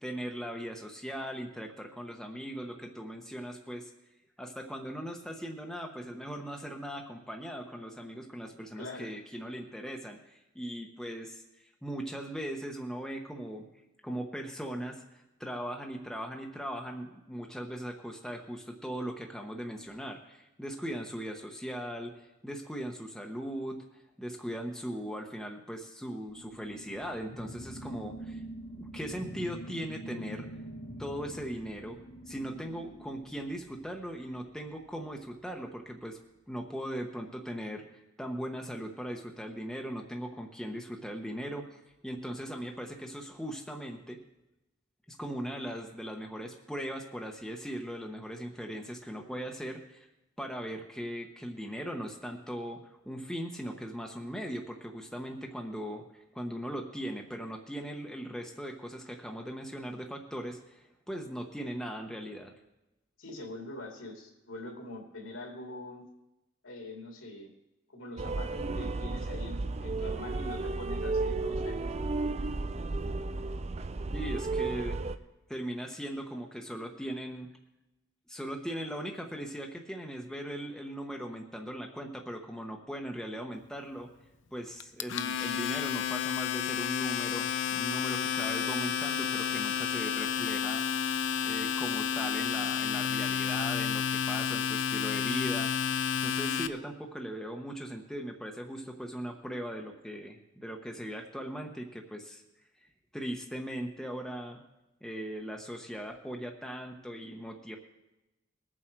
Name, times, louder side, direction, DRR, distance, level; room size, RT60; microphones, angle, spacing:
voice 1, 0.0-3.9 4.4-13.7 14.0-28.4 28.8-30.5 31.0-32.0 32.3-36.2 36.5-44.2 45.1-50.1 50.4-62.5 74.1-75.0 75.5-77.5 78.3-84.1 84.5-90.8 91.4-95.9 96.2-102.4 103.1-104.6 105.0-107.8, equal, ahead, 1 dB, 0.9 m, -39 dB
voice 2, 8.5-9.1 63.2-66.0 66.6-67.5 67.9-71.8, left 2 dB, 75° left, 0 dB, 2.8 m, -43 dB
sound 1, 26.3-34.1, right 1 dB, 35° left, 1.3 m, -45 dB
sound 2, 68.2-75.2, right 3 dB, 30° right, 0.4 m, -33 dB
Domestic sounds home sounds, 84.8-96.7, left 8 dB, 60° left, 0.5 m, -31 dB
21.0 x 7.5 x 4.6 m, 0.95 s
head